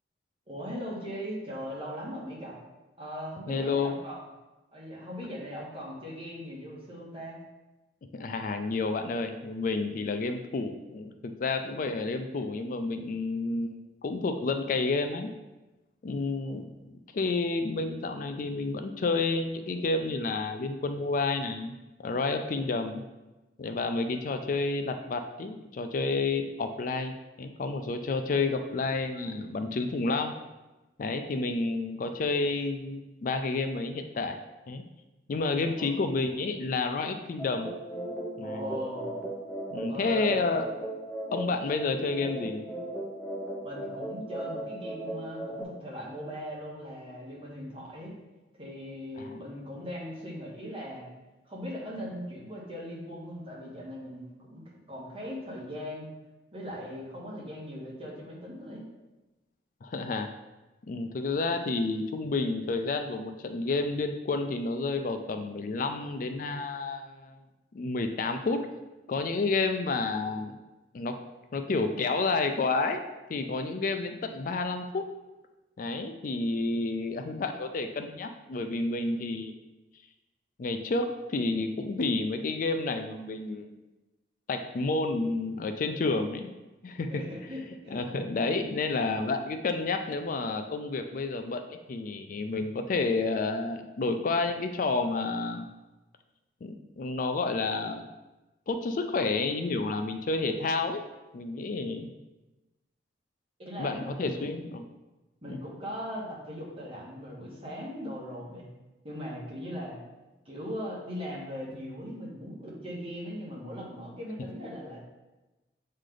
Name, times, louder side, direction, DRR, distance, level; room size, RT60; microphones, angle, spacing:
voice 1, 0.5-2.6 3.0-4.2 4.7-7.4 16.5-16.6 35.8-35.9 38.4-39.2 39.9-40.4 43.6-48.1 48.5-51.1 51.4-56.1 56.5-58.8 87.1-88.0 103.6-104.4 105.4-108.7 109.0-110.0 110.4-115.0, equal, 30° right, -4 dB, 1.5 m, -39 dB
voice 2, 3.5-4.0 8.1-15.3 16.0-21.7 22.0-23.0 23.6-30.3 31.0-34.4 34.7-34.8 35.3-37.7 38.4-38.8 39.7-40.7 41.3-42.7 49.2-49.3 59.8-60.3 60.9-67.4 67.7-68.7 69.1-70.6 70.9-71.2 71.5-73.0 73.3-75.1 75.8-79.5 80.6-83.7 84.5-86.5 86.8-87.2 87.9-91.6 91.9-95.7 96.6-98.0 98.7-101.0 101.3-102.1 103.8-104.9 105.5-105.6, left 3 dB, 50° left, 6 dB, 0.4 m, -30 dB
sound 1, 37.4-45.6, right 1 dB, 5° left, 0.9 m, -37 dB
7.5 x 3.3 x 3.8 m, 1.1 s
head